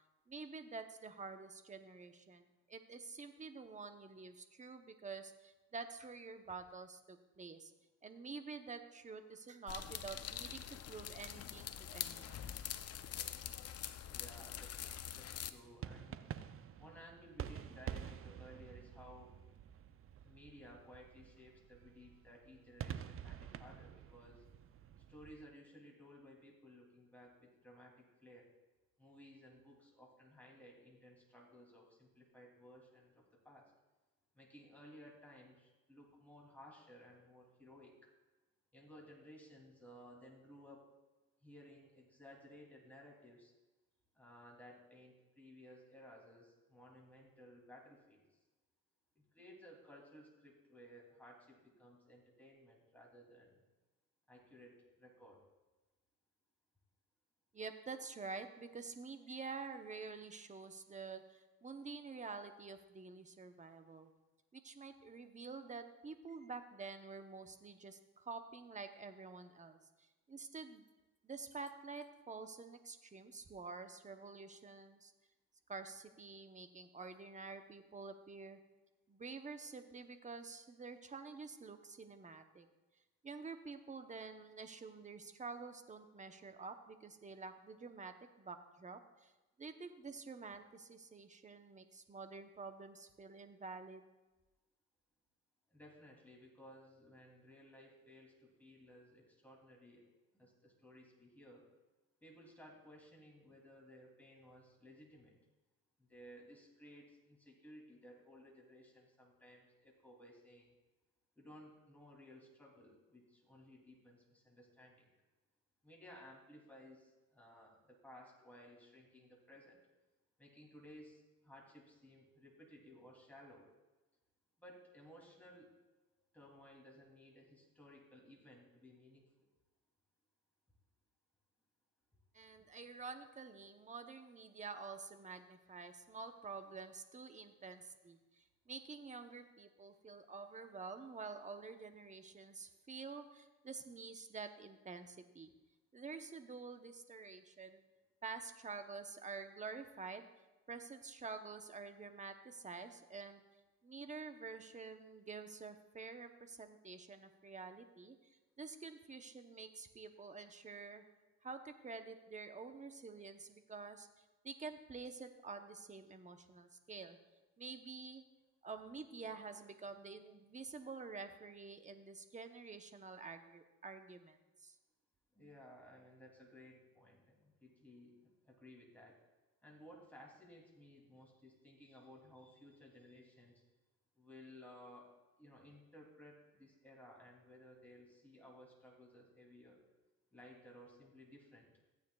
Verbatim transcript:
Maybe that's the hardest generation. It is simply the one you live through because that's where your battles took place. And maybe that truth is enough without needing to prove anything to anyone. Yeah, that's that's true. And one angle we didn't dive into earlier is how media quietly shapes the belief that each generation had it harder because stories are usually told by people looking back with dramatic flair. Movies and books often highlight intense struggles of simplified versions of the past, making earlier times look more harsher and more heroic. Younger generations uh, then grew up hearing exaggerated narratives uh, that paint previous eras as monumental battlefields. It creates a cultural script where hardship becomes entertainment rather than accurate record. Yep, that's right, because media rarely shows the mundane reality of daily survival, which might reveal that people back then were mostly just coping like everyone else. Instead, the spotlight falls on extremes, wars, revolutions, scarcity, making ordinary people appear braver simply because their challenges look cinematic. Younger people then assume their struggles don't measure up because they lack the dramatic backdrop. Do you think this romanticization makes modern problems feel invalid? Definitely, because when real life fails to feel as extraordinary as the stories we hear, people start questioning whether their pain was legitimate. There, this creates insecurity that older generations sometimes echo by saying, "You don't know real struggle," which only deepens misunderstanding. Media amplifies uh, the past while shrinking the present, making today's hardships seem repetitive or shallow. But emotional turmoil doesn't need a historical event to be meaningful. And ironically, modern media also magnifies small problems too intensely, making younger people feel overwhelmed while older generations feel dismiss that intensity. There's a dual distortion. Past struggles are glorified, present struggles are dramatized, and neither version gives a fair representation of reality. This confusion makes people unsure how to credit their own resilience because they can place it on the same emotional scale. Maybe uh, media has become the invisible referee in this generational argu- arguments. Yeah, I mean, that's a great point. I completely agree with that. And what fascinates me most is thinking about how future generations will, uh, you know, interpret this era and whether they'll see our struggles as heavier, lighter, or simply different.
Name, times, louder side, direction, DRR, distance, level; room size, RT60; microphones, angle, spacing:
voice 1, 0.3-7.7 8.0-12.5 57.5-64.1 64.5-70.8 71.2-75.1 75.7-78.6 79.1-82.7 83.2-89.3 89.6-94.0 132.3-145.5 145.9-147.8 148.2-150.3 150.7-153.4 153.8-161.0 161.4-167.2 167.6-168.2 168.6-174.8, right 4 dB, 25° right, 8 dB, 0.9 m, -49 dB
sound 1, 9.7-15.5, left 9 dB, 55° left, 0.6 m, -45 dB
voice 2, 14.1-16.2 16.8-19.4 20.2-24.4 25.1-28.5 29.0-33.7 34.3-38.1 38.7-40.9 41.4-43.5 44.1-48.2 49.1-53.6 54.3-55.4 95.7-100.1 100.3-101.7 102.2-105.4 106.0-110.7 111.4-115.1 115.8-119.8 120.4-123.7 124.6-125.7 126.3-129.3 175.3-179.2 179.6-183.6 184.2-185.1 185.4-189.8 190.3-191.7, equal, 5° left, -2 dB, 2.9 m, -58 dB
sound 2, 14.8-25.5, right 9 dB, 45° right, 0.5 m, -49 dB
15.5 x 9.2 x 2.4 m, 1.1 s
cardioid pair, 90°, 30 cm